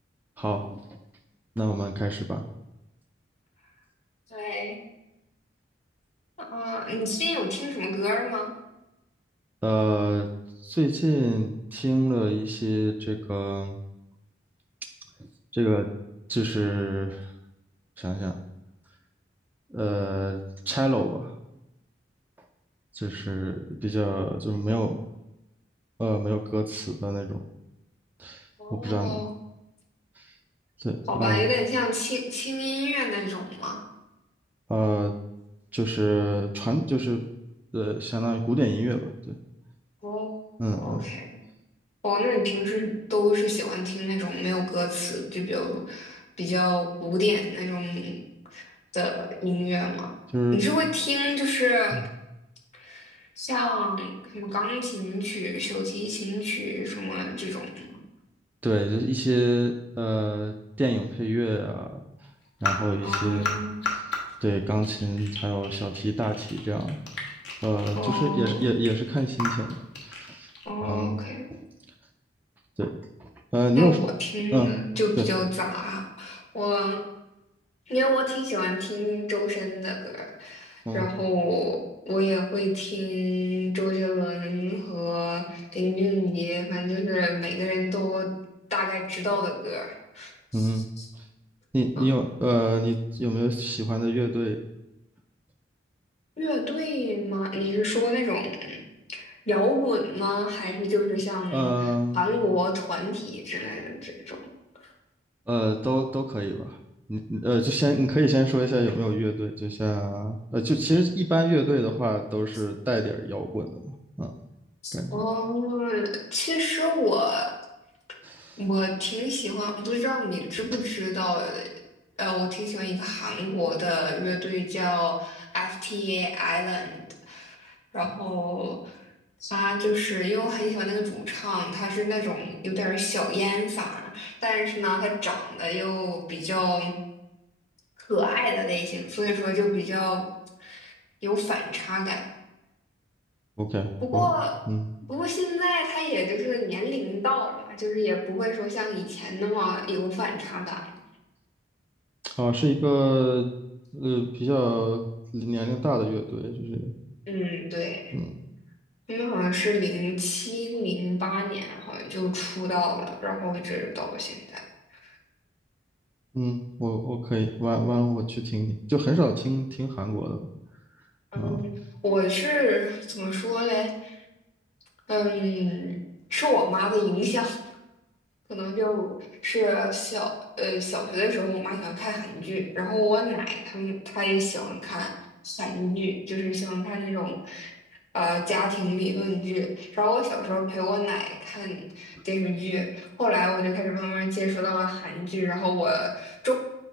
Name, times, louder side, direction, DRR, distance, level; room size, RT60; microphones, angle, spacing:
voice 1, 0.4-0.8 1.6-2.4 9.6-10.3 10.6-13.8 15.5-15.9 16.3-17.3 18.0-18.4 19.7-21.3 22.9-25.0 26.0-27.4 28.2-28.4 28.7-29.1 30.2-30.3 30.8-31.4 34.7-35.1 35.7-37.2 37.7-39.4 40.6-41.1 44.3-44.5 50.3-50.6 51.9-52.0 58.6-62.0 62.6-63.6 63.8-64.1 64.4-67.0 67.6-70.5 70.8-71.2 71.5-71.6 72.8-74.0 74.5-74.7 75.2-75.3 80.9-81.0 90.5-90.9 91.2-91.3 91.7-94.6 101.5-102.2 105.5-106.8 107.1-114.3 114.9-115.2 118.2-118.6 143.6-144.3 144.7-144.9 152.2-153.5 153.9-155.1 155.3-156.9 158.1-158.3 166.3-170.5 171.4-171.6, right 1 dB, 10° right, 2 dB, 0.3 m, -26 dB
voice 2, 4.3-4.8 6.5-8.5 28.6-29.3 31.1-33.8 40.0-41.3 42.0-48.2 48.5-48.6 48.9-50.1 50.5-52.0 52.7-58.0 63.0-63.8 68.0-68.7 70.6-71.4 73.8-77.0 77.9-88.3 88.7-91.1 92.0-92.1 96.4-98.8 99.1-104.4 114.8-117.5 118.6-121.7 122.2-129.0 129.4-136.9 138.0-140.2 140.6-140.9 141.2-142.2 144.1-144.5 145.1-150.8 157.3-158.1 159.1-164.6 171.3-171.7 172.0-174.2 175.1-175.9 176.3-177.6 178.5-179.1 179.4-185.1 185.4-187.7 188.1-196.5, left 1 dB, 40° left, 2 dB, 1.2 m, -28 dB
sound 1, 62.2-63.5 63.8-64.2 64.6-70.7, left 4 dB, 70° left, 1.4 m, -33 dB
7.9 x 4.8 x 3.3 m, 0.91 s
head